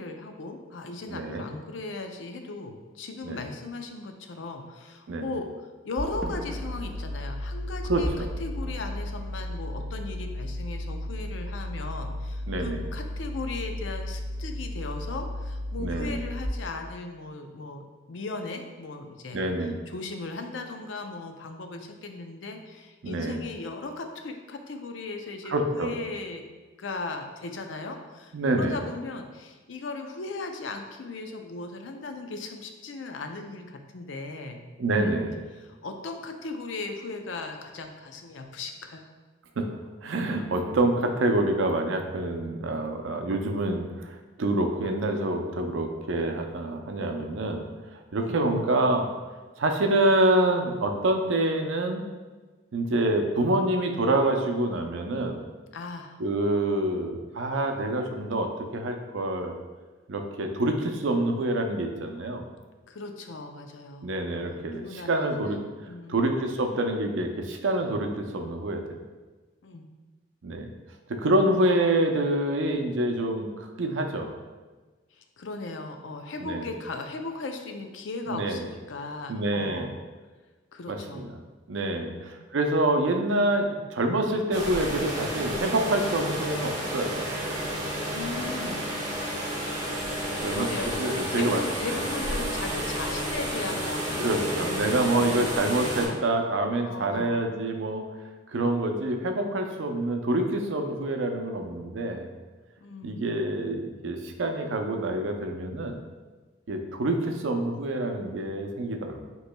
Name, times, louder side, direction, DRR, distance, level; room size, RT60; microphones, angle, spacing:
voice 1, 0.0-19.4 19.9-26.4 26.8-34.6 35.0-35.1 35.6-39.0 48.2-48.4 55.7-56.2 62.9-66.2 69.6-69.9 75.1-79.9 80.7-81.3 82.0-82.4 88.1-88.9 90.5-90.9 91.4-96.2 96.9-97.4 102.8-103.2, left 3 dB, 75° left, 5 dB, 0.5 m, -37 dB
voice 2, 1.1-1.5 3.2-3.4 5.1-5.4 7.9-8.3 12.5-12.9 15.8-16.2 19.3-19.8 23.0-23.4 25.5-26.0 28.3-28.8 34.8-35.4 39.6-39.7 40.0-47.6 48.1-49.1 49.6-52.0 52.7-55.4 56.2-59.5 60.1-62.4 64.0-65.6 66.1-69.0 70.4-70.7 71.1-74.3 76.4-76.7 78.3-78.6 79.3-79.9 80.9-81.3 81.7-87.2 90.4-90.7 91.0-91.6 94.2-98.0 98.5-102.3 103.0-106.0 106.7-109.3, right 1 dB, 80° right, 4 dB, 0.5 m, -27 dB
sound 1, 6.0-16.5, left 1 dB, ahead, 0.3 m, -34 dB
sound 2, 84.5-96.1, equal, 20° right, 1.0 m, -31 dB
7.8 x 3.0 x 2.2 m, 1.3 s
head